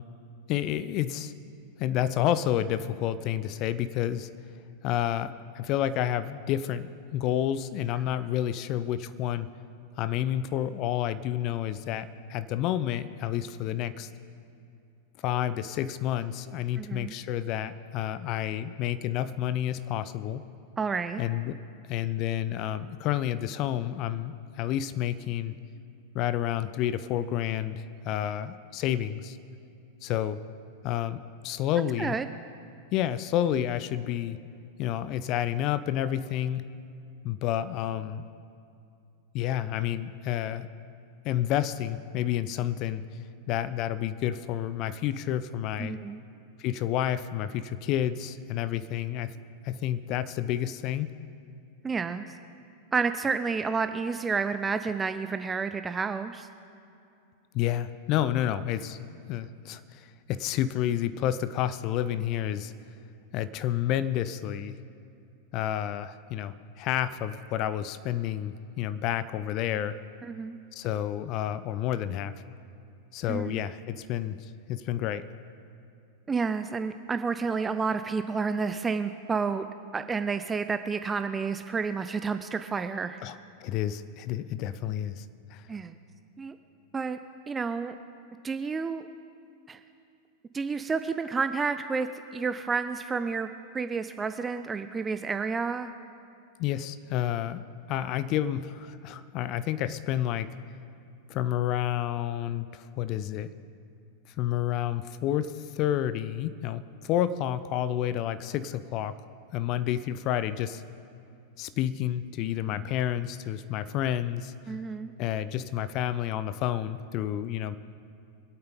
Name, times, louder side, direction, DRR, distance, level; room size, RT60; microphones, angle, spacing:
voice 1, 0.5-1.3 1.8-4.3 4.8-9.5 10.0-14.1 15.2-20.5 21.2-21.6 21.9-25.5 26.1-29.4 30.0-30.4 30.8-32.2 32.9-34.4 34.8-36.7 37.2-38.2 39.3-40.7 41.2-43.0 43.5-46.0 46.6-49.3 49.6-51.1 57.5-59.0 59.3-62.7 63.3-64.8 65.5-70.0 70.7-72.3 73.1-75.2 83.2-85.7 96.6-97.6 97.9-100.5 101.3-103.5 104.4-109.1 109.5-110.8 111.6-114.5 115.2-117.8, left 11 dB, 40° left, 14 dB, 0.5 m, -30 dB
voice 2, 16.8-17.1 20.8-21.2 32.0-32.2 45.8-46.2 51.8-52.3 52.9-56.5 70.2-70.6 73.3-73.6 76.3-79.7 79.9-83.2 85.7-86.0 86.4-86.6 86.9-87.2 87.5-87.9 88.4-89.1 89.7-89.8 90.5-92.1 92.3-95.9 114.7-115.1, right 5 dB, 15° right, 10 dB, 0.4 m, -30 dB
24.5 x 8.7 x 3.9 m, 2.6 s
figure-of-eight pair, 90°, 0 cm